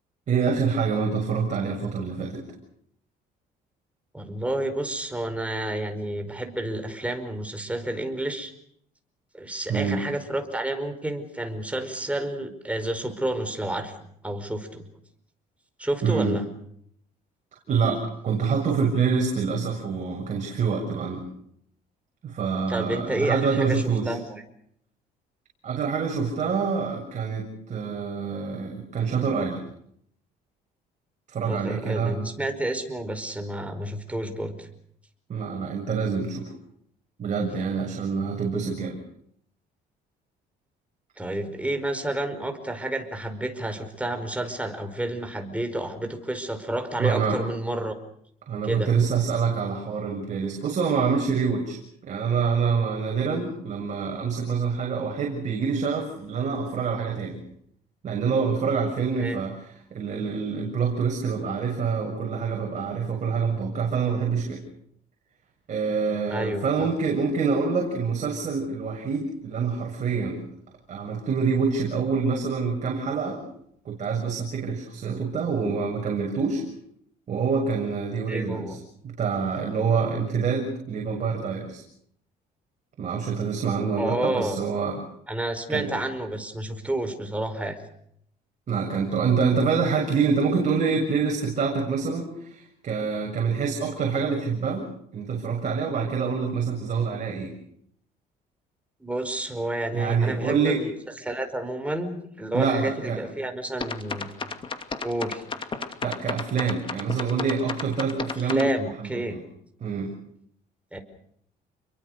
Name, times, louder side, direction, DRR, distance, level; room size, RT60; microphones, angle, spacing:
voice 1, 0.3-2.5 9.7-10.0 16.0-16.4 17.7-21.2 22.2-24.2 25.6-29.6 31.3-32.2 35.3-36.5 37.2-39.0 47.0-47.4 48.5-51.8 52.0-57.4 58.0-64.6 65.7-70.4 70.9-73.4 73.9-76.6 77.3-78.8 79.0-81.8 83.0-85.0 85.7-85.9 88.7-94.8 95.1-97.5 99.9-100.8 102.5-103.2 106.0-108.7 109.0-109.4 109.8-110.1, right 5 dB, 45° right, 1 dB, 7.2 m, -26 dB
voice 2, 4.1-8.5 9.3-13.9 14.2-14.8 15.8-16.4 22.7-24.4 31.5-34.7 41.2-47.9 48.6-48.9 59.2-59.4 66.3-66.6 78.3-78.8 84.0-84.6 85.3-87.8 99.0-100.9 101.2-104.3 105.0-105.4 108.4-109.4 110.9-111.0, right 1 dB, 10° right, 6 dB, 5.0 m, -30 dB
sound 1, 103.8-108.7, left 4 dB, 30° left, 2.6 m, -32 dB
29.5 x 23.5 x 6.7 m, 0.69 s
cardioid pair, 110°, 17 cm